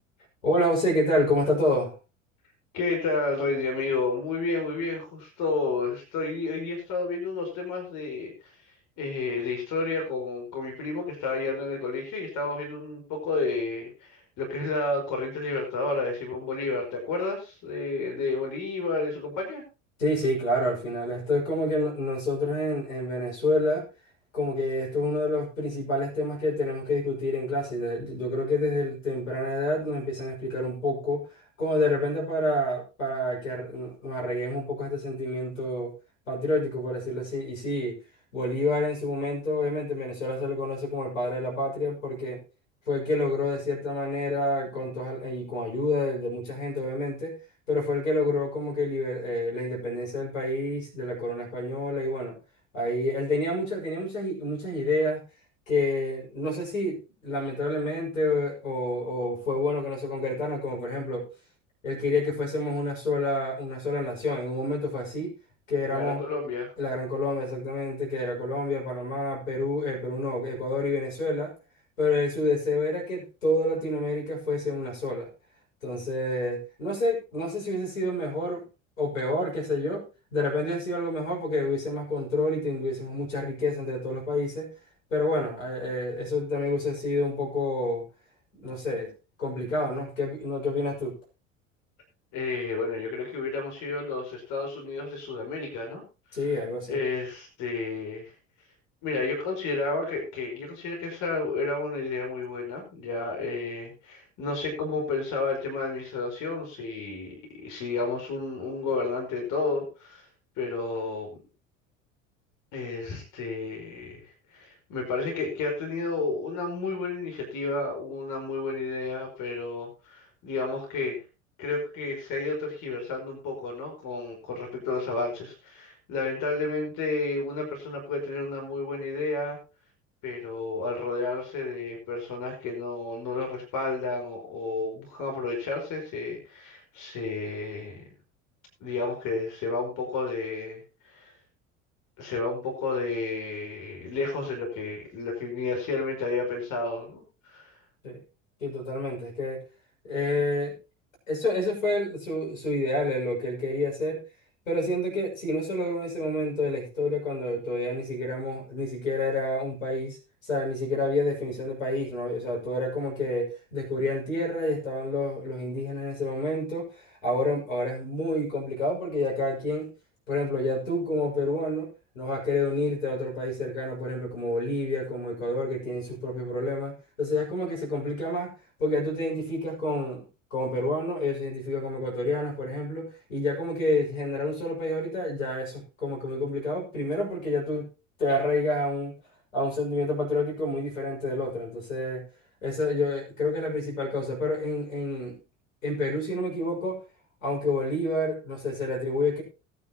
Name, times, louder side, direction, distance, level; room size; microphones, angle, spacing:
voice 1, 0.4-1.9 20.0-23.8 24.3-31.2 31.6-35.9 36.3-38.0 38.3-42.4 42.9-47.4 47.7-52.4 52.7-55.2 55.7-61.3 61.8-65.3 65.7-66.2 66.8-71.5 72.0-75.3 75.8-78.6 79.0-80.0 80.3-84.7 85.1-88.0 88.5-89.1 89.4-91.1 96.3-97.0 148.0-148.2 148.6-149.6 150.0-150.7 151.3-154.2 154.7-160.2 160.4-169.9 170.3-178.5 178.8-180.2 180.5-187.9 188.2-189.1 189.5-192.3 192.6-195.4 195.8-197.0 197.4-199.4, left 2 dB, 75° left, 6.5 m, -28 dB
voice 2, 2.7-8.5 9.0-19.6 65.9-66.7 92.3-96.0 96.9-98.3 99.0-110.3 110.6-111.4 112.7-121.2 121.6-129.6 130.2-138.0 138.8-141.3 142.2-147.2 147.5-147.7, left 3 dB, 50° left, 5.1 m, -31 dB
20.0 x 9.8 x 3.0 m
figure-of-eight pair, 70°, 40 cm